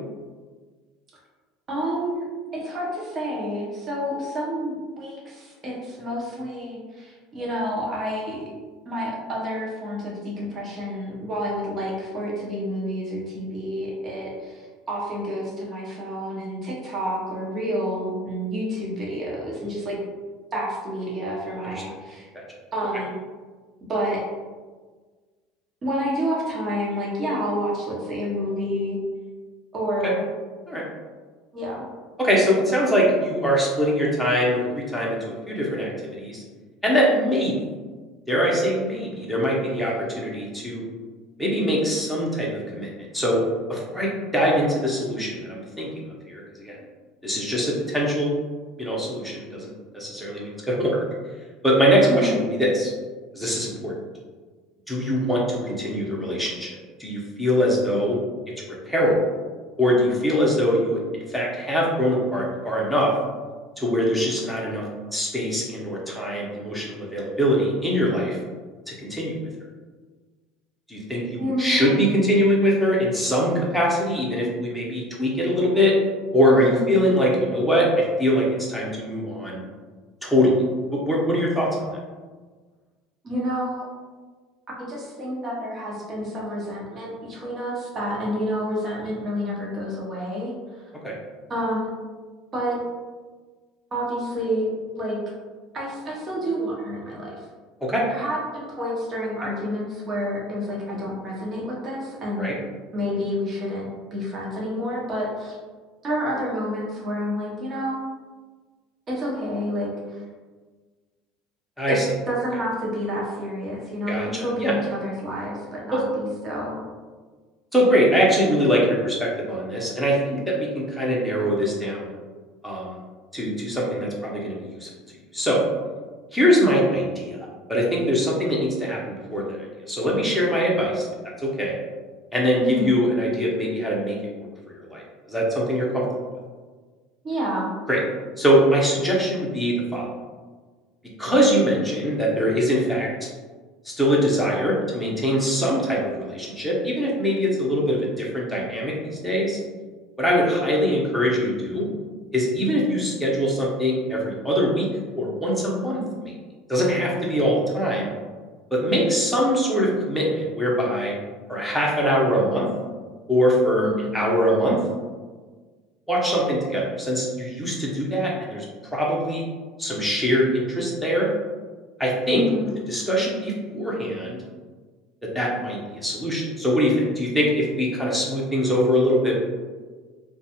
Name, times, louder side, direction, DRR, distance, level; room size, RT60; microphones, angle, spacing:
voice 1, 1.7-2.2 2.5-8.4 8.9-20.0 20.5-22.3 22.7-23.1 23.9-24.3 25.8-29.0 29.7-30.3 31.5-31.8 52.0-52.4 71.4-72.0 76.5-76.9 83.2-83.9 84.7-90.9 91.5-91.9 92.5-92.8 93.9-94.7 95.0-95.2 95.7-97.5 98.1-102.5 102.9-105.6 106.0-108.0 109.1-110.2 111.9-112.0 112.3-116.8 132.5-132.9 137.2-137.7 163.8-164.2 172.3-172.7, equal, 35° right, -3 dB, 0.7 m, -29 dB
voice 2, 32.2-36.4 36.8-37.5 38.3-40.8 41.4-43.4 43.7-46.8 47.2-48.3 48.8-51.0 51.6-52.9 53.3-53.9 54.9-56.7 57.0-58.2 58.9-59.2 59.8-63.1 63.8-64.8 65.1-68.4 68.9-69.4 70.9-76.0 76.3-79.6 80.2-80.5 80.9-81.7 91.0-91.1 97.8-98.0 102.4-102.5 111.8-112.1 114.1-114.3 114.6-114.7 115.9-116.0 117.7-122.1 122.6-123.0 123.3-124.9 125.3-125.6 126.3-127.4 127.7-129.6 129.9-131.1 131.4-131.8 132.3-136.0 137.9-138.0 138.4-140.1 141.2-143.3 143.8-149.6 150.2-151.9 152.3-154.9 155.2-156.3 156.7-158.1 158.7-161.1 161.5-162.7 163.3-164.8 166.1-168.6 168.9-169.4 169.8-171.3 172.0-172.4 172.9-174.4 175.3-179.4, equal, ahead, -4 dB, 0.7 m, -22 dB
2.3 x 2.3 x 2.8 m, 1.4 s
supercardioid pair, 110°, 0 cm